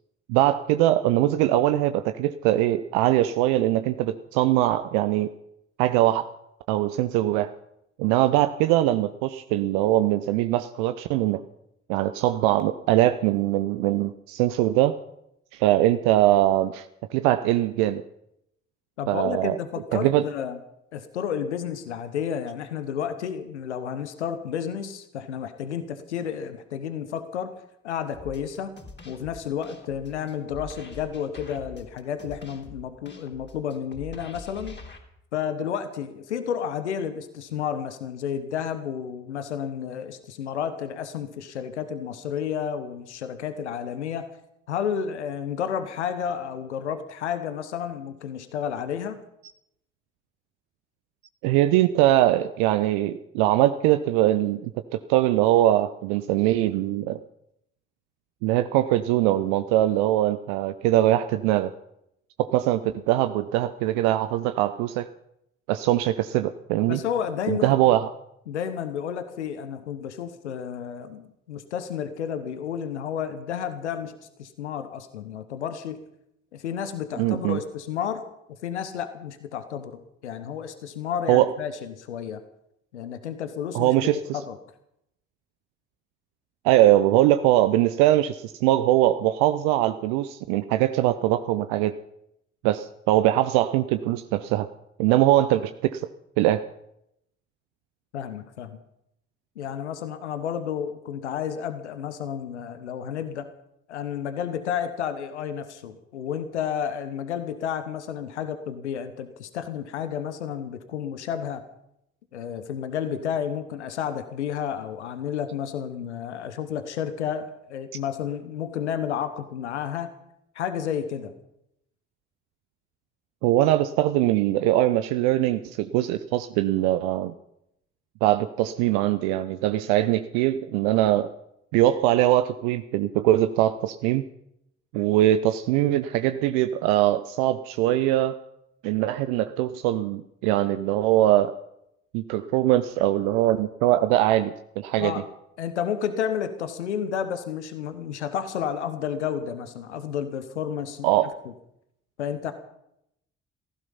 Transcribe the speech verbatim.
بعد كده النموذج الأولي هيبقى تكلفته إيه عالية شوية، لأنك أنت بتصنع يعني حاجة واحدة أو سنسور واحد. إنما بعد كده لما تخش في اللي هو بنسميه الماس برودكشن، إنك يعني تصنع آلاف من من من السنسور ده، فأنت التكلفة هتقل جامد. طب بقول لك انت فكرت فالتكلفة في طرق البيزنس العادية؟ يعني احنا دلوقتي لو هنستارت بيزنس فاحنا محتاجين تفكير، محتاجين نفكر قاعدة كويسة، وفي نفس الوقت نعمل دراسة جدوى كده للحاجات اللي احنا المطلوب المطلوبة مننا مثلا. فدلوقتي في طرق عادية للاستثمار مثلا زي الذهب، ومثلا استثمارات الأسهم في الشركات المصرية والشركات العالمية. هل آه، نجرب حاجة أو جربت حاجة مثلا ممكن نشتغل عليها؟ هي دي انت يعني لو عملت كده تبقى ال- انت بتختار اللي هو بنسميه ال- اللي هي الكومفورت زون، او المنطقة اللي هو انت كده ريحت دماغك. تحط مثلا في الذهب، والذهب كده كده هيحافظ لك على فلوسك، بس هو مش هيكسبك، بس فاهمني؟ هو الذهب دايما هو دايما بيقول لك، في انا كنت بشوف آه، مستثمر كده بيقول ان هو الذهب ده مش استثمار اصلا، ما يعتبرش. في ناس م- بتعتبره م. استثمار وفي ناس لا مش بتعتبره، يعني هو استثمار يعني هو فاشل شوية، لانك انت الفلوس هو مش مش استثمار. بتتحرك. ايوه ايوه، بقول لك هو بالنسبه لي مش استثمار، هو محافظه على الفلوس من حاجات شبه التضخم والحاجات دي. بس فهو بيحافظ على قيمه الفلوس نفسها، انما هو انت مش بتكسب في الاخر. فاهمك فاهمك. يعني مثلا انا برضو كنت عايز ابدا مثلا، لو هنبدا، انا المجال بتاعي بتاع الاي اي نفسه، وانت المجال بتاعك مثلا الحاجه الطبيه، انت بتستخدم حاجه مثلا بتكون مشابهه آه، في المجال بتاعي ممكن اساعدك بيها، او اعمل لك مثلا آه، اشوف لك شركه آه، مثلا ممكن نعمل عقد معاها، حاجه زي كده. هو انا بستخدم ال إيه آي ماشين ليرنينج في الجزء الخاص بال بعد التصميم عندي، يعني ده بيساعدني كتير ان انا بيوفر عليا وقت طويل في في الجزء بتاع التصميم. وتصميم الحاجات دي بيبقى صعب شوية من ناحية انك توصل يعني اللي هو البرفورمانس، او اللي هو مستوى اداء عالي في الحاجة دي. اه انت ممكن تعمل التصميم ده بس مش مش هتحصل على افضل جوده مثلا، افضل بيرفورمانس اه نفسه. فانت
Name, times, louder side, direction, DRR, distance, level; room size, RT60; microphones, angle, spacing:
voice 1, 0.3-5.3 5.8-6.3 6.7-7.5 8.0-11.4 11.9-15.0 15.5-16.9 17.1-18.0 19.1-19.6 19.9-20.2 51.4-57.2 58.4-61.7 62.4-65.1 65.7-67.0 67.5-68.1 77.2-77.6 81.3-81.5 83.7-84.4 86.6-92.0 92.6-94.7 95.0-96.0 96.4-96.6 123.4-127.3 128.2-131.3 131.7-134.2 134.9-138.4 138.8-141.5 142.1-145.2 151.0-151.3, right 14 dB, 75° right, 10 dB, 0.7 m, -22 dB
voice 2, 19.0-20.6 20.9-27.5 27.8-28.8 29.0-34.8 35.3-44.3 44.7-49.2 66.8-67.9 68.5-76.0 76.5-78.2 78.6-82.4 82.9-84.6 98.1-98.8 99.6-103.5 103.9-111.6 112.3-120.1 120.5-121.3 145.0-145.2 145.6-151.5 152.2-152.5, left 8 dB, 90° left, 11 dB, 0.9 m, -31 dB
sound 1, 28.1-35.0, left 2 dB, 30° left, 3.5 m, -44 dB
17.0 x 15.5 x 5.5 m, 0.79 s
hypercardioid pair, 45°, 33 cm